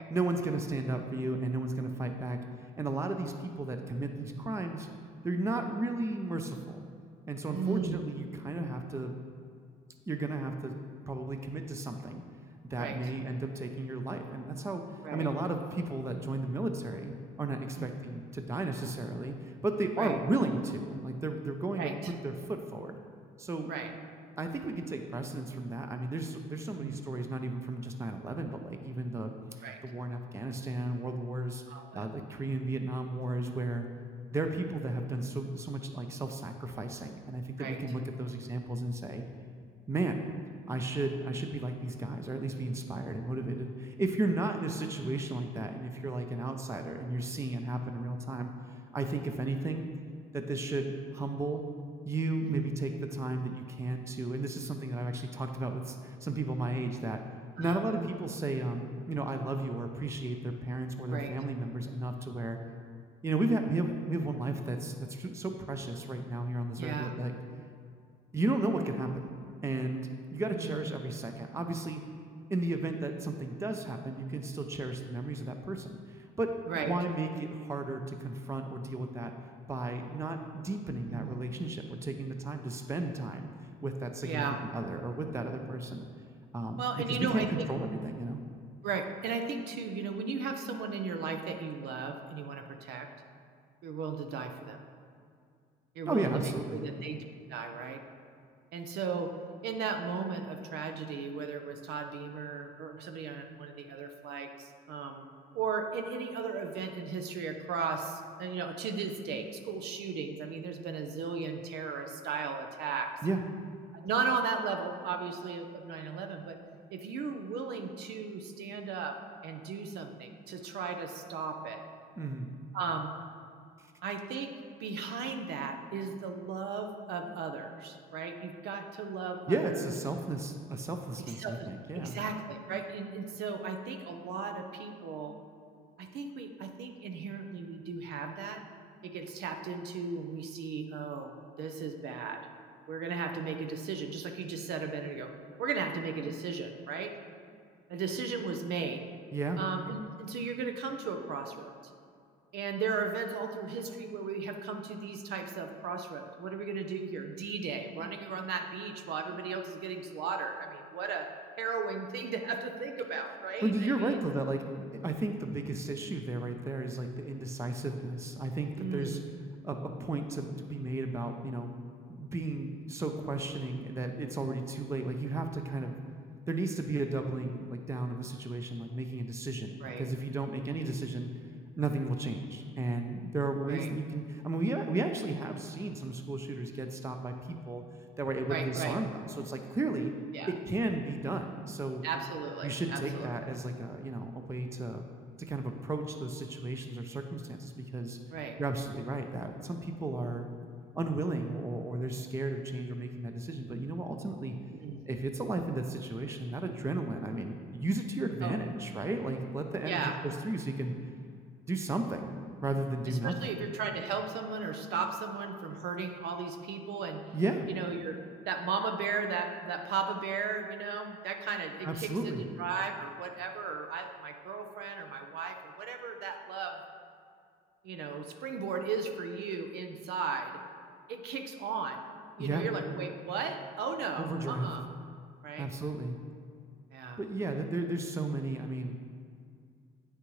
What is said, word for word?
no one's going to stand up for you and no one's going to fight back. And a lot of these people that commit these crimes, they're not really merciful. And so unfortunately, you kind of have to, you're going to have to probably commit to something that right. may end up taking your life. And that's how, right. I mean, a lot of people that join the military are not expecting to die necessarily, but they right. are willing to. Like, they're, they're going right. to put their foot forward. So right. I think we can take precedence from that. I mean, there's there's so many stories, not even from just nine eleven, but like even the, right. the war in Afghanistan, world wars, uh, the Korean, Vietnam wars, where there are people that have done so so much like self-sacrificing. And I think that right. we can look at those examples and say, man, I should I should be like these guys, or at least be inspired and motivated. If you're not in a situation like that, and if you're like an outsider and you're seeing it happen in real time, I think if anything, that this should humble you, maybe take the time that you can to, and this is something that I've actually talked about with some people my age, that not a lot of people say, um, you know, I love you, or appreciate their parents or their right. family members enough to where, you know, we've had, we have, we have one life that's that's so precious right now here on this yeah. earth, like, you don't know what can happen, and you got to cherish every second. Obviously, in the event that something does happen, you can still cherish the memories of that person. But right. why make it harder to confront or deal with that by not deepening that relationship or taking the time to spend time with that significant yeah. other or with that other person? Um, well, and you know, I think, everything, you know, right. And I think too, you know, when you have someone in your life that you love and you want to protect, you're willing to die for them. You're willing oh, yeah, to absolutely. make sure that they do die, right? And so, in that moment of tragedy, whether it was Todd Beamer or somebody on one of the other flights, um, or in any other event in history across, and, you know, to this day, school shootings. I mean, there's been a zillion terrorist-style attacks. Yeah. Not on that level, obviously, of nine eleven, but if you're willing to stand up and do something to try to stop it, mm-hmm. um, I think behind that is the love of others, right? You've got to love yeah, others. It's a selfless, a selflessness, I think. Yeah. Exactly, right? And, and so I think a lot of people, I think we, I think inherently we do have that. It gets tapped into when we see, oh, this is bad. We're going to have to make a decision, just like you just said a minute ago. We're going to have to make a decision, right? A decision was made. Yeah. Um, and, and so you're going to come to a crossroads. And there are events all through history where we have come to these types of crossroads. What are we going to do here? D-Day, running around that beach while everybody else is getting slaughtered. I mean, what a harrowing thing to have to think about, right? Well, you're right, though, that, like, I think the biggest issue there right there is, like, the indecisiveness. I think that mm-hmm. there's a, a point to, to be made about, you know, being so questioning that it's already too late. Like, you have to kind of, there needs to be a doubling, like, down of a situation, like making a decision. Right. Because if you don't make any decision, nothing will change. And there are ways right. that you can, I mean, we have, we actually have seen some school shooters get stopped by people that were able right, to disarm right. them. So it's like, clearly, yeah. it can be done. So absolutely, you should absolutely. take that as like a, you know, a way to, to kind of approach those situations or circumstances, because right. you're absolutely right that some people are unwilling or, or they're scared of change or making that decision. But you know what, ultimately, if it's a life and death situation, that adrenaline, I mean, use it to your advantage, oh. right? Like, let the energy yeah. push through so you can do something rather than do especially nothing. If you're trying to help someone or stop someone from hurting all these people, and yeah. you know, you're that mama bear, that that papa bear, you know, that kind of it Absolutely. kicks into drive or whatever, or I, my girlfriend or my wife or whatever that love, you know, springboard is for you inside. It kicks on. You yeah. know, you're like, wait, what? Oh no, overdrive. Uh-uh. Right? Absolutely. Yeah. But yeah, there, there's so many. I mean.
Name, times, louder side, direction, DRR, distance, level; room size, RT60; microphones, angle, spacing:
voice 1, 0.1-2.4 2.8-4.9 5.2-6.8 7.3-9.2 10.1-10.7 11.1-12.2 12.6-17.1 17.4-21.9 22.2-23.0 23.4-23.7 24.4-31.6 31.9-33.8 34.3-39.2 39.9-40.3 40.7-48.5 48.9-49.9 50.3-51.6 52.0-57.2 57.6-62.6 63.2-67.4 68.3-69.3 69.6-72.0 72.5-79.3 79.7-83.5 83.8-84.4 84.7-86.1 86.5-88.4 96.0-96.9 113.2-113.4 122.2-122.5 129.5-132.2 149.3-149.6 163.6-169.2 169.6-171.7 172.2-176.0 176.5-181.3 181.8-187.8 188.2-190.1 190.5-192.0 192.6-195.1 195.4-198.2 198.6-200.5 200.9-204.6 205.1-210.9 211.7-212.3 212.6-213.5 217.3-217.7 221.8-222.4 232.4-232.6 234.2-234.7 235.6-236.2 237.2-239.0, right 2 dB, 15° right, 6 dB, 0.5 m, -34 dB
voice 2, 7.5-8.0 12.8-13.1 15.0-15.3 17.8-17.9 20.0-20.2 21.8-22.1 23.7-23.9 26.8-27.0 29.6-29.8 31.7-32.0 37.6-37.8 52.4-52.6 57.6-57.8 61.1-61.3 66.8-67.1 70.5-70.9 75.0-75.1 76.7-76.9 81.1-81.4 84.2-84.6 86.8-87.7 88.8-93.1 93.8-94.8 96.0-97.2 97.5-98.0 98.7-99.3 99.6-105.3 105.5-113.1 113.9-116.6 116.9-119.2 119.4-121.8 122.7-123.1 124.0-124.5 124.8-129.9 131.3-131.7 131.9-135.3 136.0-138.6 139.0-141.3 141.6-142.4 142.9-145.3 145.6-147.1 147.9-149.0 149.6-151.7 152.5-161.3 161.6-164.2 168.8-169.2 174.4-174.5 179.8-180.0 183.7-183.9 188.5-189.0 190.3-190.5 192.0-193.5 198.3-198.6 204.7-205.0 208.4-208.6 209.8-210.2 213.1-217.2 217.7-218.2 218.5-226.8 227.8-230.6 231.1-232.0 232.4-234.8 235.4-235.7 236.9-237.2, right 5 dB, 75° right, 6 dB, 0.7 m, -36 dB
9.0 x 6.5 x 3.1 m, 2.2 s
cardioid pair, 110°, 17 cm